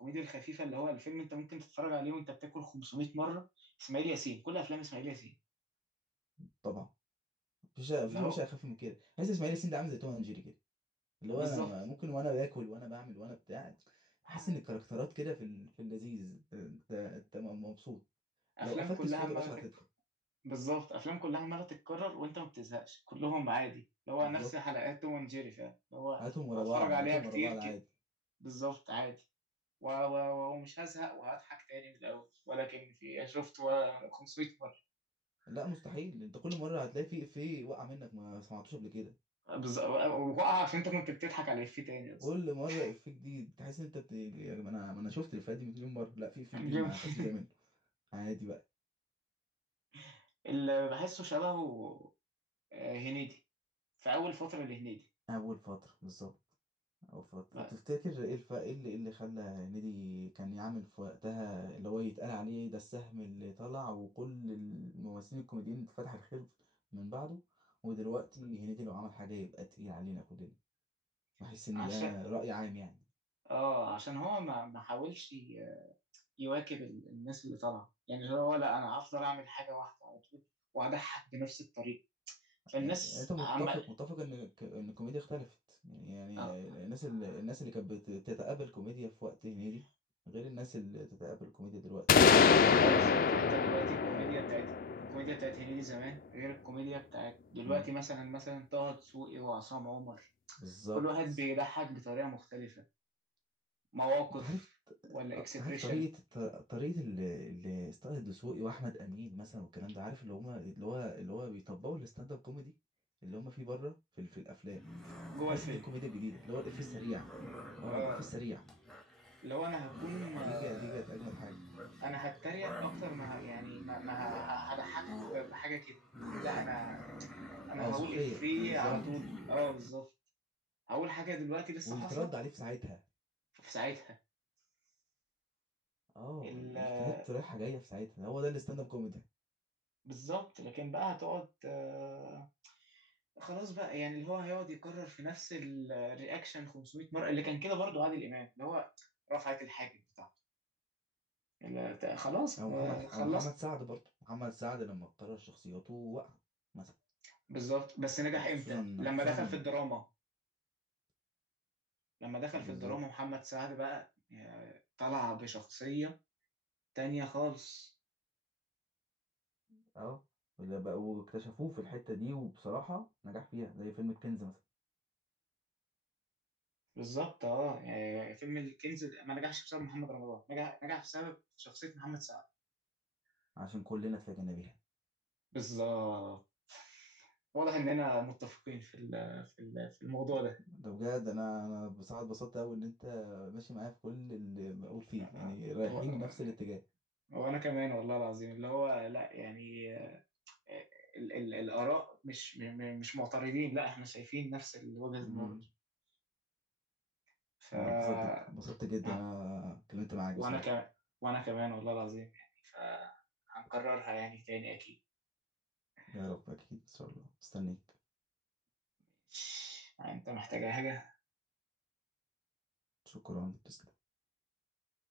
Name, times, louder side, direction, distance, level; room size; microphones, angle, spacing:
voice 1, 0.0-3.4 3.8-5.3 8.1-8.3 11.3-11.7 14.2-14.5 18.6-19.5 20.4-26.2 26.7-27.7 28.4-29.2 29.8-34.7 39.5-42.2 42.7-42.8 46.5-47.3 49.9-52.1 52.7-53.4 54.0-55.0 57.5-57.7 71.7-72.1 73.4-75.9 76.4-80.2 80.7-82.0 82.7-83.8 86.4-86.5 92.7-94.7 95.1-100.6 100.9-102.7 103.9-104.5 105.0-106.0 115.3-115.8 117.9-118.2 119.4-121.0 122.0-125.9 126.4-127.0 127.7-130.1 130.9-132.3 133.6-134.2 136.4-137.2 140.0-142.5 143.4-148.9 149.3-149.9 150.2-150.3 151.6-153.5 157.5-160.0 162.2-166.1 166.9-167.9 177.0-181.3 181.6-182.4 185.5-186.4 186.7-187.2 187.5-190.6 195.2-195.5 195.8-196.0 197.3-200.2 200.7-200.8 201.1-205.5 207.6-208.4 209.0-209.2 210.3-210.9 211.2-212.3 212.7-213.1 213.5-214.9 216.0-216.2 219.3-221.1, right 1 dB, 75° right, 1.6 m, -39 dB
voice 2, 6.4-6.9 7.8-10.5 11.2-13.7 14.3-18.0 18.6-19.7 24.2-24.5 26.2-27.8 35.5-39.1 42.2-47.4 48.1-48.6 55.3-56.3 57.1-57.4 57.7-66.5 66.9-67.4 67.8-70.5 71.4-73.0 82.8-85.5 85.8-89.8 90.3-92.1 94.0-94.3 97.6-97.9 100.6-101.0 104.4-104.6 105.3-112.7 113.2-114.8 115.5-117.2 117.8-118.6 120.4-121.6 127.8-129.0 131.9-133.0 136.1-139.2 147.4-147.5 152.6-154.0 154.3-156.4 156.7-156.9 158.4-159.6 162.6-163.0 169.7-170.2 170.6-174.6 183.6-184.7 190.8-196.8 205.2-205.6 207.7-210.6 216.1-217.8 223.1-223.8, left 1 dB, 25° right, 1.1 m, -42 dB
sound 1, 92.1-95.9, left 6 dB, 50° left, 0.3 m, -27 dB
sound 2, 114.7-129.9, left 1 dB, ahead, 0.7 m, -48 dB
3.8 x 3.0 x 4.3 m
head